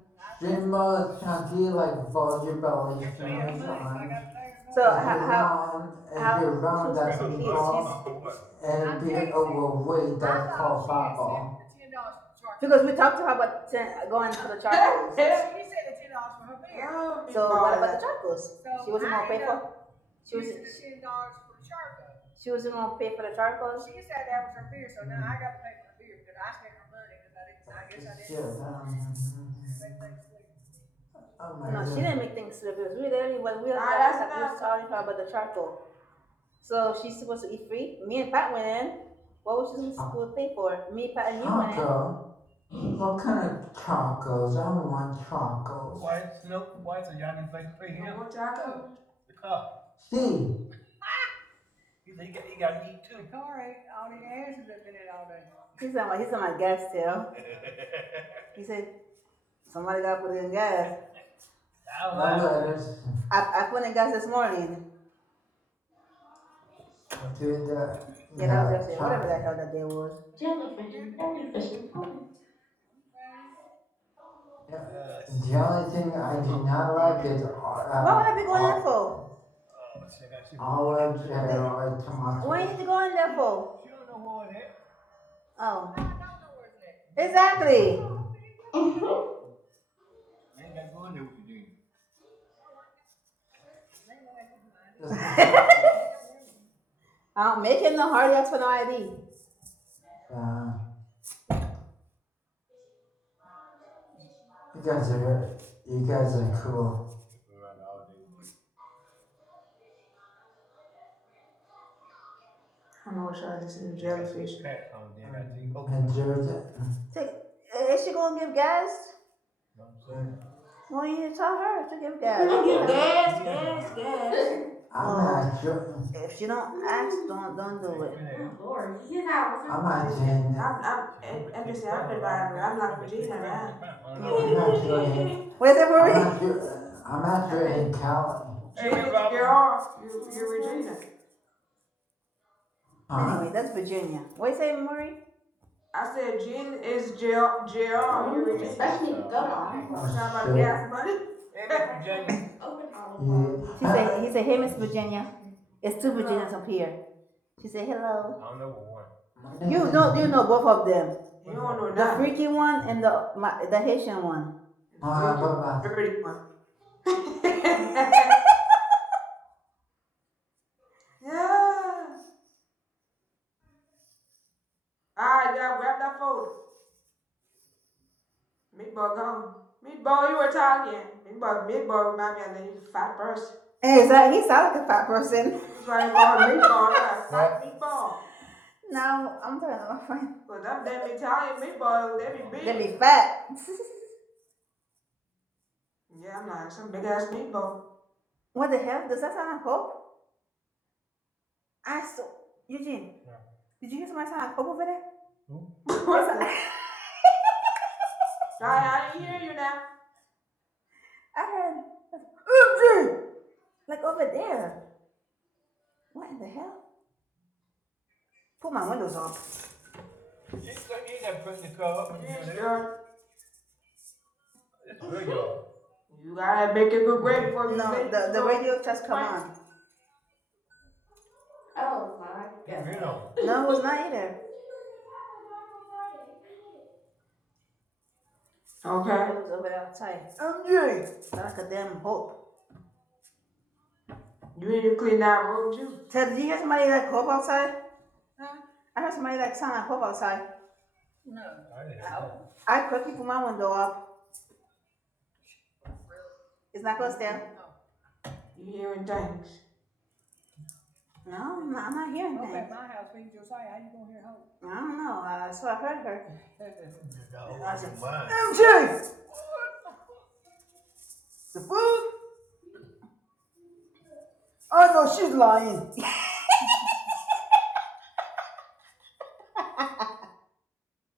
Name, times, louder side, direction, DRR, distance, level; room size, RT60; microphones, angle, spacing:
voice 1, 0.4-4.1 4.8-7.9 8.5-11.4 25.0-25.3 27.9-30.1 31.4-32.1 40.0-40.1 41.4-42.1 43.0-46.0 46.7-46.9 50.1-50.5 62.1-63.1 67.1-68.0 68.3-69.4 74.7-74.9 75.3-78.7 80.6-82.7 95.0-95.3 100.3-100.7 104.7-105.5 105.8-107.0 115.2-116.9 120.1-120.2 123.8-124.0 124.9-126.0 129.7-130.7 133.3-133.4 134.3-135.2 136.0-138.5 143.1-143.5 149.9-150.7 153.2-154.3 154.5-154.8 159.4-160.3 162.1-162.2 165.0-165.8, left 1 dB, 45° left, -3 dB, 1.0 m, -28 dB
voice 2, 3.2-5.5 6.2-6.4 6.8-8.4 8.8-9.3 10.2-10.7 11.0-11.1 11.9-12.1 12.4-15.3 15.8-16.9 17.3-19.6 20.3-21.3 21.7-25.7 26.0-26.5 26.9-27.1 27.4-27.5 27.7-28.3 29.8-30.1 31.7-35.7 36.7-39.0 39.5-41.9 46.0-48.2 48.5-48.7 49.4-49.6 51.0-51.3 52.1-55.4 55.8-58.8 59.7-61.2 61.9-62.4 63.3-64.8 67.1-67.3 68.4-70.1 71.0-71.1 73.2-73.4 74.9-75.4 76.5-76.6 77.0-77.3 78.0-79.1 79.7-80.7 81.4-81.6 82.4-84.7 85.6-88.7 90.6-91.7 92.7-92.8 94.2-94.4 95.1-96.4 97.4-99.1 101.5-101.7 106.5-106.6 107.6-108.2 114.0-114.3 114.6-115.4 115.7-115.9 117.1-117.3 117.7-119.1 119.8-120.4 120.9-123.0 123.4-123.9 125.0-125.5 126.1-128.5 131.3-131.5 131.9-133.0 133.4-134.8 135.6-136.2 138.8-139.4 143.2-145.1 148.0-148.1 149.1-150.0 151.5-151.8 152.1-152.4 153.9-155.3 155.8-157.0 157.7-159.0 159.7-161.1 161.5-164.5 168.1-169.0 183.8-185.9 186.1-187.0 187.3-187.5 188.8-190.3 192.4-193.3 193.6-194.1 198.5-199.8 201.8-202.3 202.7-203.4 203.8-205.0 205.5-205.6 206.3-208.9 211.3-211.8 212.5-213.1 213.9-214.7 216.1-216.7 218.6-219.7 219.9-222.7 224.8-225.5 227.4-227.5 227.7-229.5 232.7-234.3 239.3-241.0 241.3-242.2 246.1-247.7 248.4-248.6 249.0-250.4 251.3-252.4 252.7-253.9 255.8-256.2 256.7-257.7 258.2-258.4 261.3-268.9 269.3-269.9 271.5-272.0 274.7-277.9 278.2-278.5 279.5-279.9, right 3 dB, 35° right, 5 dB, 0.4 m, -26 dB
voice 3, 16.7-17.9 33.8-34.5 48.0-48.9 73.3-73.7 74.2-74.6 74.9-75.0 90.6-90.8 100.1-100.5 103.5-104.0 104.5-104.7 111.7-111.8 112.1-112.3 113.1-114.5 120.7-120.8 122.4-124.4 130.0-130.3 130.6-133.8 134.2-135.4 137.6-137.8 138.8-140.9 145.9-148.8 150.1-151.2 151.7-151.8 156.2-156.4 161.4-162.1 165.1-165.5 165.9-166.3 167.0-168.3 171.2-172.2 175.2-176.5 178.7-179.5 179.8-183.4 185.9-187.4 187.8-188.1 190.5-192.8 196.1-197.8 205.9-206.4 208.6-209.8 222.2-222.9 226.1-228.6 229.1-229.3 231.5-231.6 234.5-236.3 236.6-236.8 238.8-239.4 244.5-245.9 257.3-257.4 258.6-259.4 272.7-272.8 273.6-273.7 274.1-274.2, right 1 dB, 5° right, -2 dB, 0.8 m, -27 dB
voice 4, 42.7-43.0 70.4-72.0 88.7-89.2 122.2-122.8 124.1-124.6 126.7-127.3 128.3-129.9 140.2-140.8 146.6-146.7 148.1-150.1 151.9-152.2 152.6-153.6 155.4-155.5 225.0-225.5 231.7-233.8, left 1 dB, 85° left, -4 dB, 1.0 m, -31 dB
2.3 x 2.3 x 2.3 m, 0.71 s
cardioid pair, 55°, 6 cm